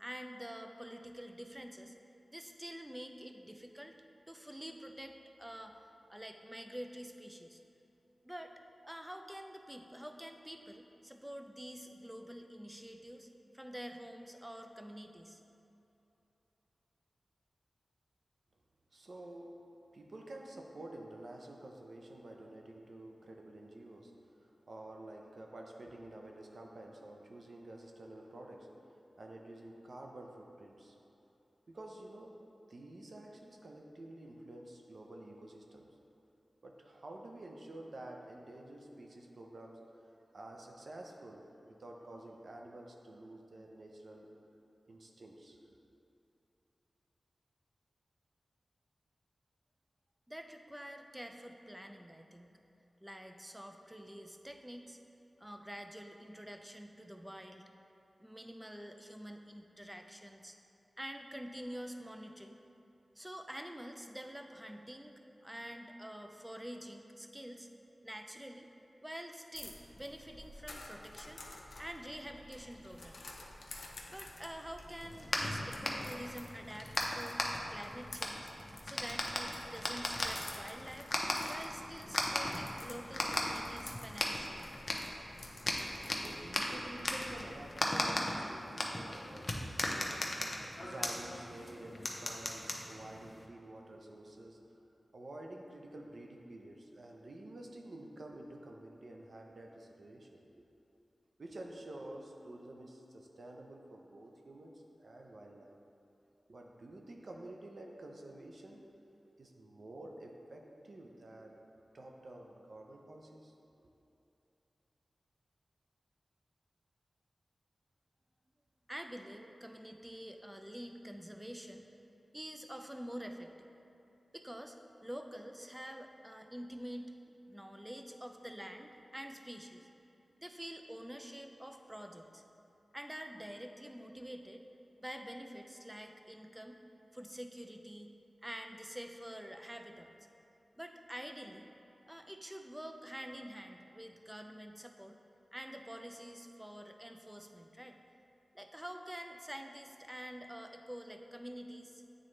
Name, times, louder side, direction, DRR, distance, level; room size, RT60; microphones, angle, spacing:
voice 1, 0.0-1.9 2.3-3.9 4.3-7.6 8.2-8.5 8.8-13.3 13.5-15.4 50.3-52.6 53.0-55.0 55.4-57.6 58.2-60.6 61.0-62.6 63.2-67.7 68.0-68.7 69.0-71.4 71.8-73.4 74.1-78.5 78.8-81.1 81.5-84.7 118.9-121.9 122.3-123.5 124.3-129.9 130.4-132.4 132.9-134.6 135.0-136.8 137.1-138.1 138.4-140.1 140.8-141.7 142.1-145.2 145.5-148.0 148.5-152.0, equal, 10° right, 5 dB, 0.5 m, -47 dB
voice 2, 18.9-19.6 19.9-28.7 29.2-31.0 31.7-32.4 32.7-35.9 36.6-44.3 44.9-45.6 86.0-90.2 90.8-94.8 95.1-100.7 101.4-105.8 106.5-108.8 109.4-111.6 111.9-113.5, right 1 dB, 70° right, 1 dB, 0.6 m, -50 dB
sound 1, 69.5-87.8, left 2 dB, 80° left, 0.6 m, -52 dB
sound 2, 75.0-93.5, left 1 dB, 40° left, 0.7 m, -38 dB
8.7 x 3.7 x 3.2 m, 2.9 s
cardioid pair, 45°, 0 cm